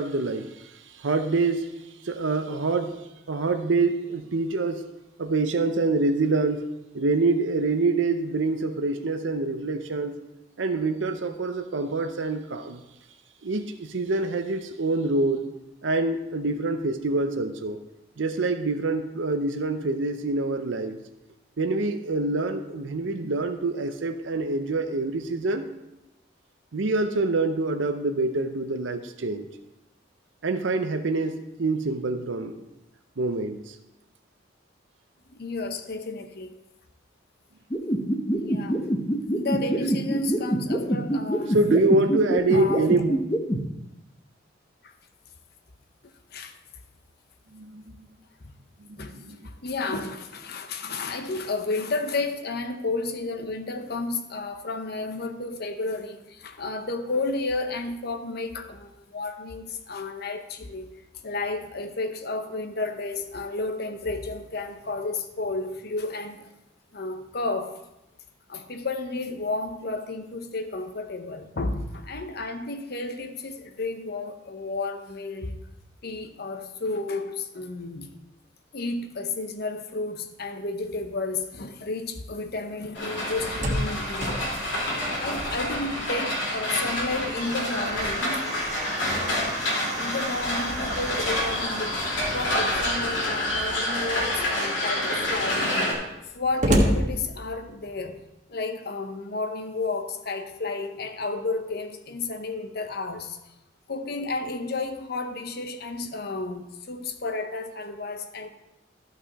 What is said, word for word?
of the life. Hot days, uh, hot, hot days teach us a patience and resilience. Rainy, rainy days brings a freshness and reflections, and winter offers a comforts and calm. Each season has its own role and different festivals also, just like different uh, different phases in our lives. When we uh, learn, when we learn to accept and enjoy every season, we also learn to adapt the better to the life's change and find happiness in simple from moments. Yes, definitely. Yeah. The rainy seasons comes after uh, So, do you want to add any, uh, any yeah. I think a winter days and cold season. Winter comes uh, from November to February. Uh, the cold air and fog make um, mornings uh, night chilly. Like effects of winter days, uh, low temperature can causes cold, flu, and uh, cough. Uh, people need warm clothing to stay comfortable. And I think health tips is drink warm, warm milk, tea or soups. um, Eat uh, seasonal fruits and vegetables, rich vitamin B, boost immunity. And I think take uh, sunlight in the morning. In the morning, uh, from example, uh, sunrise and kite flying. What activities are there? Like um, morning walks, kite flying, and outdoor games in sunny winter hours. Cooking and enjoying hot dishes and um, soups, paratas, halwas, and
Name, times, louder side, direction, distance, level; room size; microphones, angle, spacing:
voice 1, 0.0-1.7 2.0-3.0 3.3-4.8 5.2-6.7 6.9-10.2 10.6-12.8 13.4-15.5 15.8-17.8 18.2-21.0 21.6-25.7 26.7-29.5 30.4-32.6 33.2-33.8 41.5-43.2 47.5-47.8 48.9-49.4, right 3 dB, 80° right, 0.7 m, -26 dB
voice 2, 35.3-36.5 38.3-38.8 39.3-41.9 42.5-42.8 44.8-44.9 46.3-46.6 49.0-49.2 49.4-60.9 61.2-66.5 66.9-67.8 68.5-75.6 76.0-78.1 78.7-84.4 85.2-88.5 90.0-95.8 96.3-98.2 98.5-103.4 103.9-108.5, left 3 dB, 55° left, 0.8 m, -32 dB
sound 1, 37.7-43.6, equal, 20° left, 0.9 m, -24 dB
sound 2, 82.9-95.9, left 1 dB, 80° left, 2.7 m, -28 dB
Slam, 83.3-86.0 86.3-86.4 86.9-92.5 93.4-93.9 94.5-94.6 94.8-97.9, equal, 40° right, 1.3 m, -31 dB
13.0 x 6.0 x 4.1 m
head